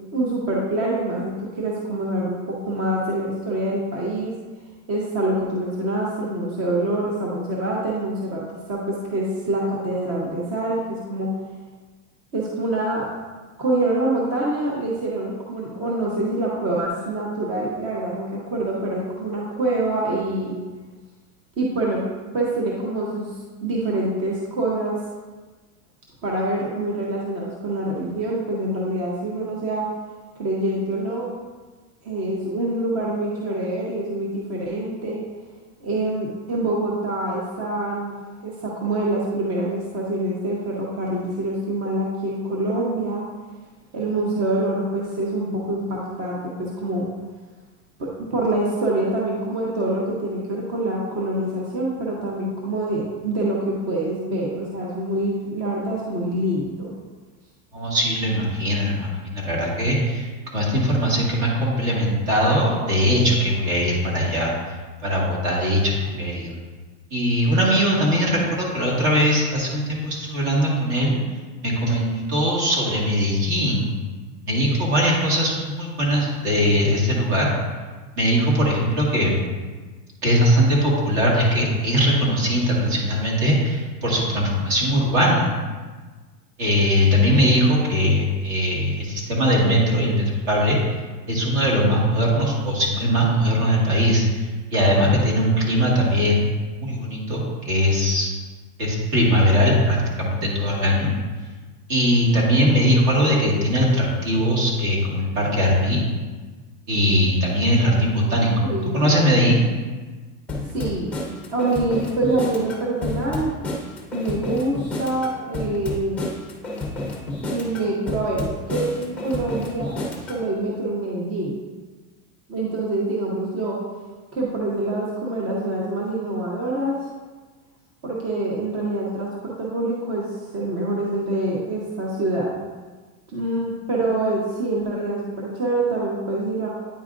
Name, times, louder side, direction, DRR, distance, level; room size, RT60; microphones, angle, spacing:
voice 1, 0.1-4.3 4.9-11.3 12.3-13.1 13.6-20.6 21.6-22.0 22.3-25.0 26.2-29.9 30.4-31.3 32.0-35.2 35.8-43.2 43.9-47.1 48.0-56.9 108.7-109.1 110.7-111.1 111.5-113.5 114.1-116.3 117.5-119.9 120.3-121.6 122.5-123.8 124.3-127.0 128.0-130.3 130.5-132.5 133.3-136.9, right 2 dB, 30° right, -4 dB, 0.8 m, -25 dB
voice 2, 57.7-60.3 60.5-64.7 65.0-66.5 67.1-71.2 71.6-73.9 74.5-77.5 78.2-79.3 80.2-85.5 86.6-91.0 91.3-98.3 98.8-101.1 101.9-106.1 106.9-108.7 108.9-109.6, equal, 45° right, -3 dB, 2.0 m, -20 dB
sound 1, 110.5-120.4, left 2 dB, 5° left, 0.6 m, -30 dB
9.3 x 4.7 x 2.5 m, 1.3 s
supercardioid pair, 150°, 46 cm